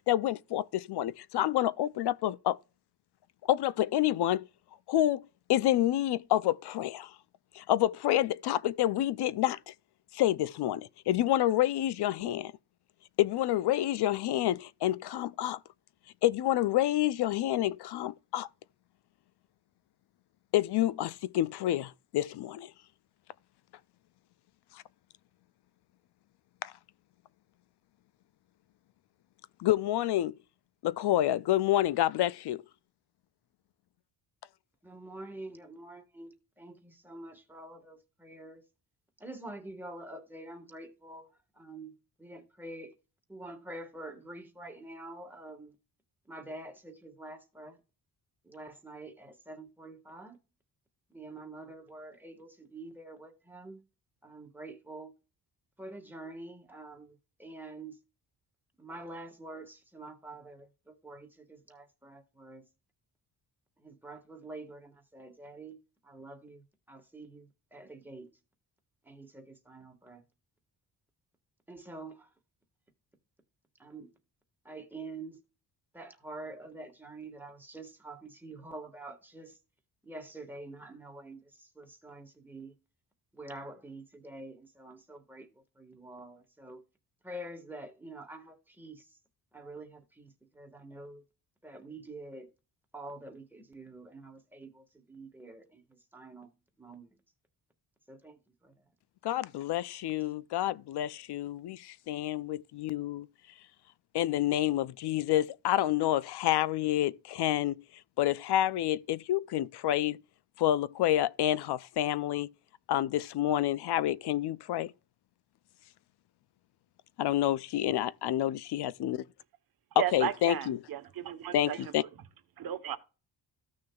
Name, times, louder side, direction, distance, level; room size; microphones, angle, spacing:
voice 1, 0.0-2.6 3.5-4.5 4.9-5.2 5.5-7.1 7.5-9.7 10.1-12.5 13.2-15.6 16.2-18.5 20.5-22.7 26.6-26.7 29.6-30.4 30.8-32.6 99.2-103.3 104.1-107.8 108.2-110.2 110.6-112.5 112.9-114.9 117.2-119.2 120.0-120.8 121.5-122.0, left 13 dB, 70° left, 0.5 m, -28 dB
voice 2, 34.8-38.6 39.2-41.3 41.5-42.9 43.3-45.7 46.3-47.8 48.4-50.4 51.1-53.8 54.2-55.1 55.8-58.0 58.8-62.6 63.8-68.3 69.0-70.2 71.7-72.3 73.8-74.1 74.6-75.4 75.9-79.6 80.0-82.7 83.3-86.8 87.2-89.2 89.5-91.2 91.6-92.5 92.9-96.5 96.8-97.2 98.1-98.7, right 2 dB, 5° right, 1.4 m, -47 dB
voice 3, 120.0-121.8 122.6-123.0, right 11 dB, 60° right, 1.1 m, -34 dB
14.5 x 6.3 x 2.3 m
wide cardioid pair, 135°, 41 cm